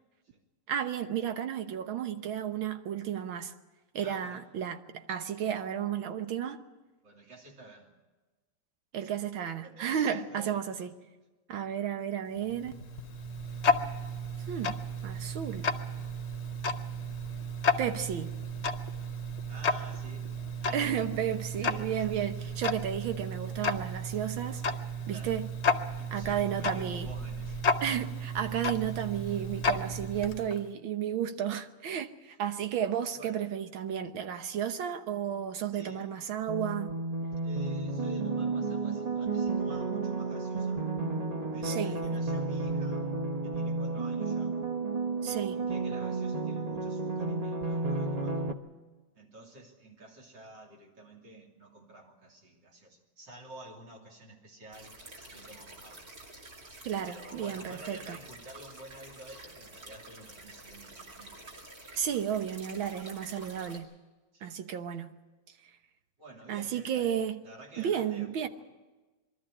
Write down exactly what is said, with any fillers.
Ah, bien, mira, acá nos equivocamos y queda una última más. Ah, Era bueno. la, así que, a ver, vamos la última. Bueno, el que hace esta gana. El que hace esta gana. Hacemos así. A ver, a ver, a ver. Hmm, azul. Pepsi. Ah, sí. Pepsi, bien, bien. Yo que te dije que me gustaban las gaseosas, Claro. ¿viste? Acá Son denota muy mi, jóvenes. acá denota mi, mi conocimiento y, y mi gusto. Así que vos, ¿qué Bueno, preferís también? ¿De gaseosa o sos de tomar sí. más agua? Eh, soy de tomar más agua. Sí, antes sí tomaba mucho más gaseosa, pero desde que Sí, nació mi hija, que tiene cuatro años ya, sí. escuché que las gaseosas tienen mucho azúcar y que no es bueno tomar. Entonces, en casa ya directamente no compramos casi gaseosa, salvo alguna ocasión especial, ahí tomamos agua. Claro, Pero bien, bueno, bueno, hay que perfecto. inculcarle un buen hábito a ella, que en realidad es lo que estamos siguiendo en este momento. Sí, obvio, ni hablar, es lo más saludable. Sí. Así que bueno. Bueno, bien, Así Bianca, la, que, la verdad que ganaste. bien, bien.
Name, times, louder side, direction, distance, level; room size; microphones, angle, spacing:
voice 1, 0.7-3.5 3.9-6.6 8.9-10.9 11.5-12.8 14.5-14.8 15.0-15.7 17.8-18.3 20.7-24.6 25.1-25.5 26.1-27.1 27.8-37.0 41.6-42.0 45.2-45.6 56.9-58.2 62.0-63.9 64.4-65.1 66.5-67.4 67.8-68.5, right 9 dB, 90° right, 1.8 m, -33 dB
voice 2, 4.0-4.4 7.0-8.0 9.0-9.1 9.6-10.8 19.5-20.3 20.6-21.0 21.6-22.6 25.1-25.4 26.0-27.6 29.0-29.1 29.3-29.4 33.1-33.4 35.7-36.1 37.4-40.9 41.5-43.1 43.4-44.6 45.2-48.5 49.2-56.0 57.1-61.3 64.3-64.6 66.2-68.5, right 1 dB, 65° right, 3.7 m, -50 dB
Tick-tock, 12.4-30.7, left 1 dB, 45° left, 1.0 m, -33 dB
sound 1, 36.5-48.5, right 3 dB, 25° right, 0.9 m, -32 dB
sound 2, 54.7-63.8, right 2 dB, 50° right, 3.1 m, -49 dB
23.0 x 13.0 x 9.9 m
omnidirectional pair, 2.1 m